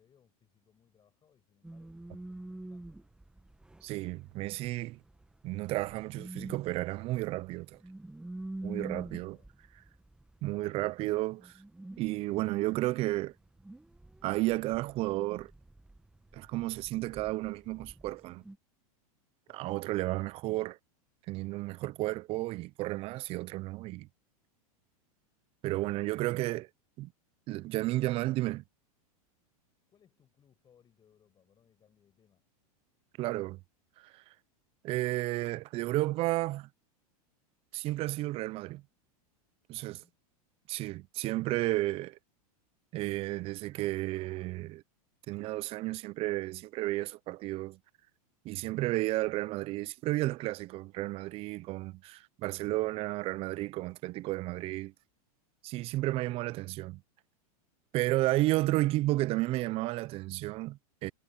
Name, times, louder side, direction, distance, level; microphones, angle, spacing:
voice 1, 0.0-3.1 8.9-9.5 19.5-19.7 29.9-32.5 39.7-40.2 56.0-56.4, left 8 dB, 25° left, 5.5 m, -68 dB
Mooing Cows Sad Upset, 1.6-18.6, right 2 dB, 5° right, 1.1 m, -47 dB
voice 2, 3.8-5.0 5.4-7.8 8.6-9.4 10.4-11.5 12.0-13.3 14.2-15.5 16.3-18.4 19.5-20.8 21.3-24.1 25.6-26.7 27.0-27.1 27.5-28.6 33.2-33.6 34.0-34.2 34.8-36.7 37.7-38.8 39.7-40.0 40.7-42.2 42.9-44.8 45.3-47.8 48.4-54.9 55.6-57.0 57.9-61.1, right 18 dB, 30° right, 0.4 m, -32 dB
supercardioid pair, 135°, 19 cm